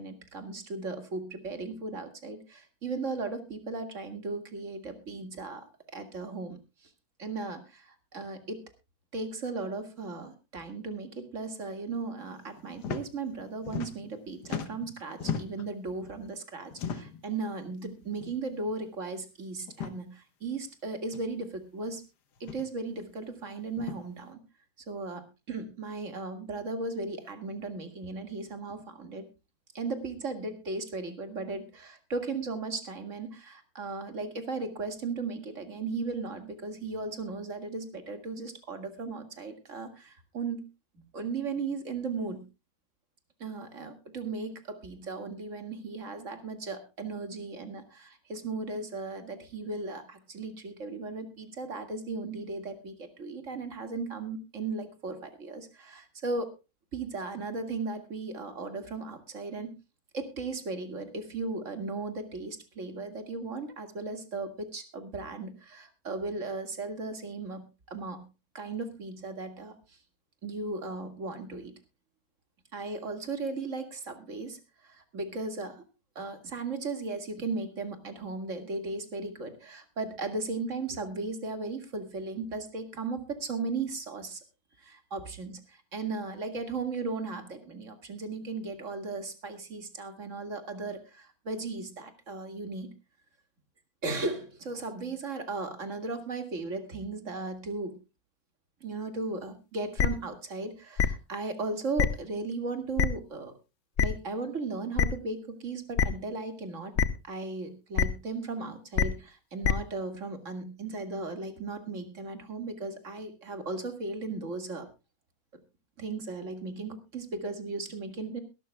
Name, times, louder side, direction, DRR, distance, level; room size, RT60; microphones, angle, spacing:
voice 1, 0.0-5.7 5.9-6.9 7.2-8.7 9.1-22.0 22.4-24.4 24.9-29.3 29.7-40.7 40.9-42.4 43.4-56.5 56.9-59.7 60.1-68.3 68.5-70.0 70.4-71.7 72.7-75.8 76.2-84.4 84.8-92.9 94.0-98.0 98.8-103.5 104.0-107.0 107.2-114.9 116.0-118.4, right 3 dB, 50° right, 7 dB, 2.3 m, -36 dB
sound 1, 12.8-13.0 13.3-14.2 14.4-15.7 16.7-17.3 18.2-18.4 18.7-18.8 19.7-20.0 21.1-21.2 22.4-22.7 23.7-24.0, left 7 dB, 85° left, 1.7 m, -36 dB
sound 2, 100.0-100.1 101.0-101.1 102.0-102.1 103.0-103.1 104.0-104.1 105.0-105.1 106.0-106.1 107.0-107.1 108.0-108.1 109.0-109.1 109.6-109.7, left 6 dB, 50° left, 1.0 m, -23 dB
22.0 x 12.5 x 2.2 m, 0.27 s
omnidirectional pair, 1.7 m